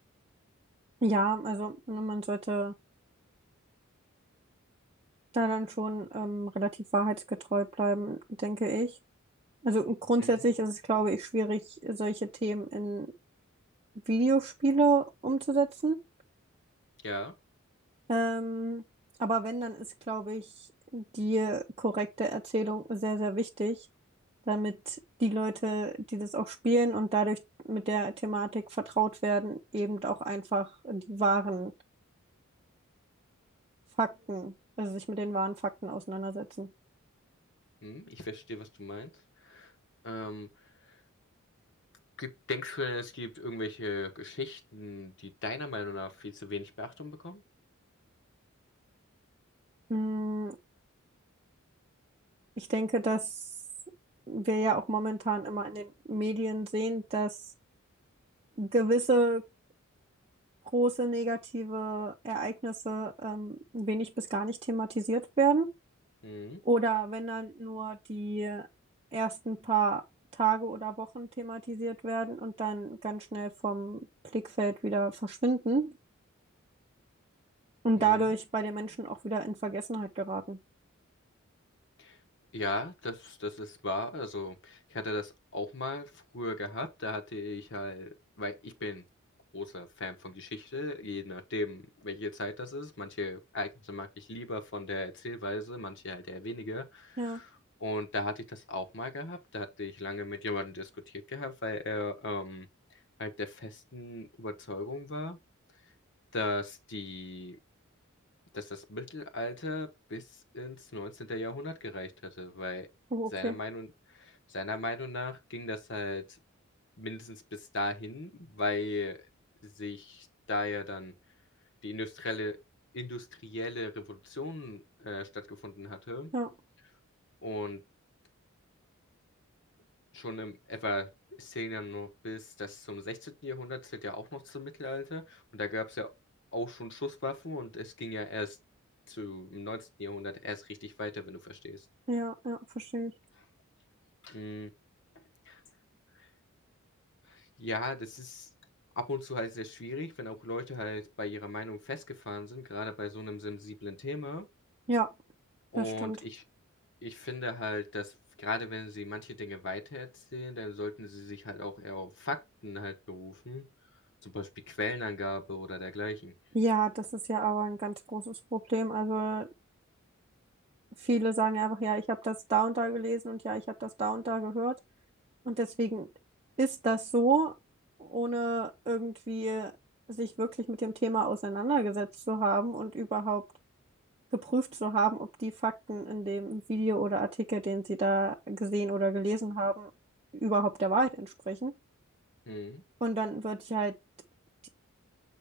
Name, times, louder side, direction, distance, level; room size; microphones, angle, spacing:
voice 1, 1.0-2.7 5.3-9.0 9.6-13.1 14.1-16.0 18.1-18.8 19.2-20.7 20.9-23.8 24.5-27.4 27.7-31.7 34.0-36.7 49.9-50.6 52.6-53.5 54.3-57.4 58.6-59.4 60.7-65.7 66.6-68.7 69.1-70.0 70.3-74.0 74.3-75.9 77.8-80.6 97.2-97.4 113.1-113.6 126.3-126.5 142.1-143.1 154.9-155.1 155.8-156.2 166.5-169.5 171.0-174.7 175.5-176.1 176.6-177.5 178.0-179.7 180.1-183.4 184.3-189.9 190.4-191.7 193.0-193.9 194.6-194.7, right 2 dB, 30° right, 0.6 m, -30 dB
voice 2, 17.0-17.4 37.8-39.1 39.4-39.7 40.0-40.5 40.9-41.0 42.2-47.4 66.2-66.6 78.0-78.3 82.0-82.2 82.5-89.1 89.5-97.5 97.8-102.7 103.2-105.4 106.3-107.6 108.5-110.3 110.5-112.9 113.3-113.9 114.1-116.3 117.0-119.2 119.6-121.2 121.8-122.6 122.9-126.3 127.4-127.8 130.1-131.1 131.4-136.1 136.5-138.6 139.1-141.8 144.2-144.7 145.5-145.6 147.3-148.5 149.0-154.5 155.7-156.4 157.0-163.7 164.2-166.3 192.5-192.8, left 2 dB, 60° left, 1.2 m, -37 dB
7.6 x 4.3 x 3.5 m
head